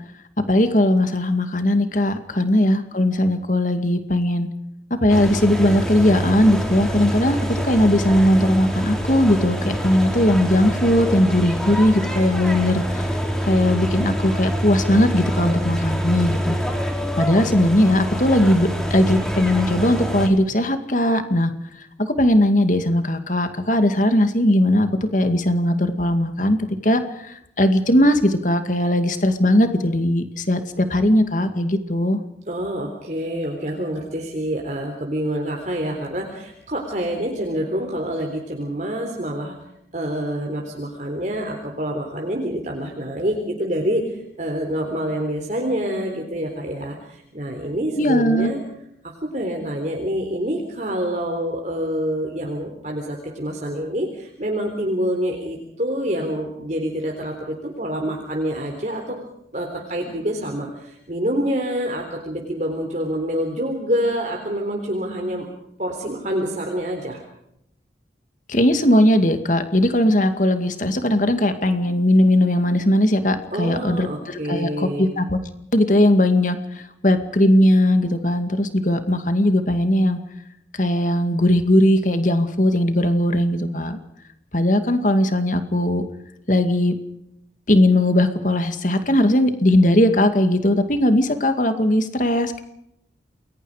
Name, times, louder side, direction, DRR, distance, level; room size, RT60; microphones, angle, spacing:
voice 1, 0.5-4.5 5.0-13.1 13.5-16.6 17.2-21.5 22.2-26.6 26.8-27.0 27.3-32.2 48.0-48.5 68.5-75.4 75.7-76.6 77.0-80.2 80.8-84.0 84.5-86.0 86.5-86.9 87.7-92.6, left 1 dB, 45° left, 8 dB, 2.2 m, -19 dB
sound 1, 5.1-20.3, equal, 5° left, 3.7 m, -25 dB
voice 2, 32.5-39.6 39.9-48.6 49.2-59.2 59.5-65.5 65.8-67.2 73.5-75.1, equal, 40° right, 2 dB, 3.8 m, -26 dB
29.0 x 22.0 x 5.0 m, 0.79 s
head